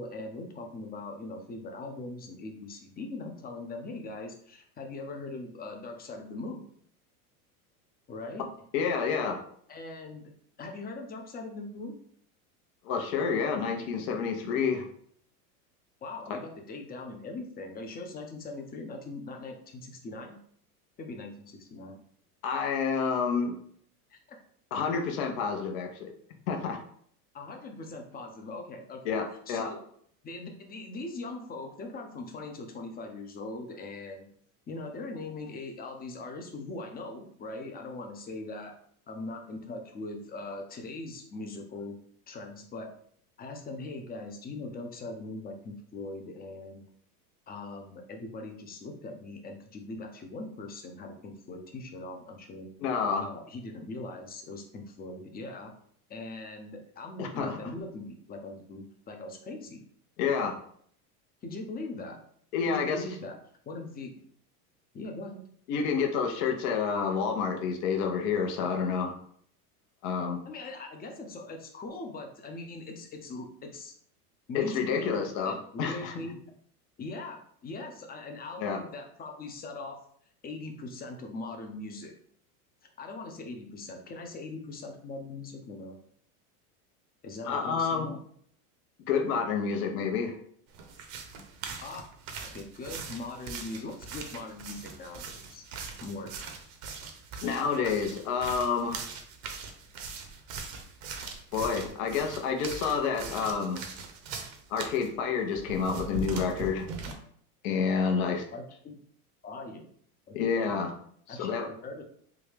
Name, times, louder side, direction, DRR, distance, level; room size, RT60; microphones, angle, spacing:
voice 1, 0.0-6.6 8.1-8.5 9.7-10.3 10.6-12.0 16.0-20.4 21.0-22.0 24.1-24.2 27.3-29.2 29.5-29.8 30.2-34.3 34.7-38.8 39.1-42.0 42.3-42.9 43.4-46.9 47.5-52.7 53.2-55.7 56.1-59.8 61.4-62.2 62.7-63.4 63.7-64.1 64.9-65.4 70.4-73.9 74.5-75.1 75.4-76.4 77.0-80.0 80.4-82.1 83.0-85.9 87.2-88.2 91.8-92.1 92.5-95.6 96.0-96.3 108.5-109.0 109.4-109.9 110.3-110.7 111.3-112.0, left 2 dB, 20° left, 4 dB, 0.6 m, -41 dB
voice 2, 8.7-9.4 12.8-14.9 16.3-16.4 22.4-23.5 24.7-26.1 26.5-26.8 29.1-29.7 52.8-53.3 57.2-57.6 60.2-60.6 62.5-63.0 65.7-69.2 70.0-70.4 74.5-76.1 78.6-78.8 87.4-88.1 89.1-90.3 97.4-99.0 101.5-103.8 104.7-106.9 107.6-108.4 110.3-110.9 111.3-111.7, left 6 dB, 65° left, 4 dB, 0.9 m, -29 dB
sound 1, 90.7-105.1 105.5-107.1, right 4 dB, 50° right, 0.8 m, -41 dB
3.6 x 2.2 x 3.2 m, 0.62 s
hypercardioid pair, 100°, 45 cm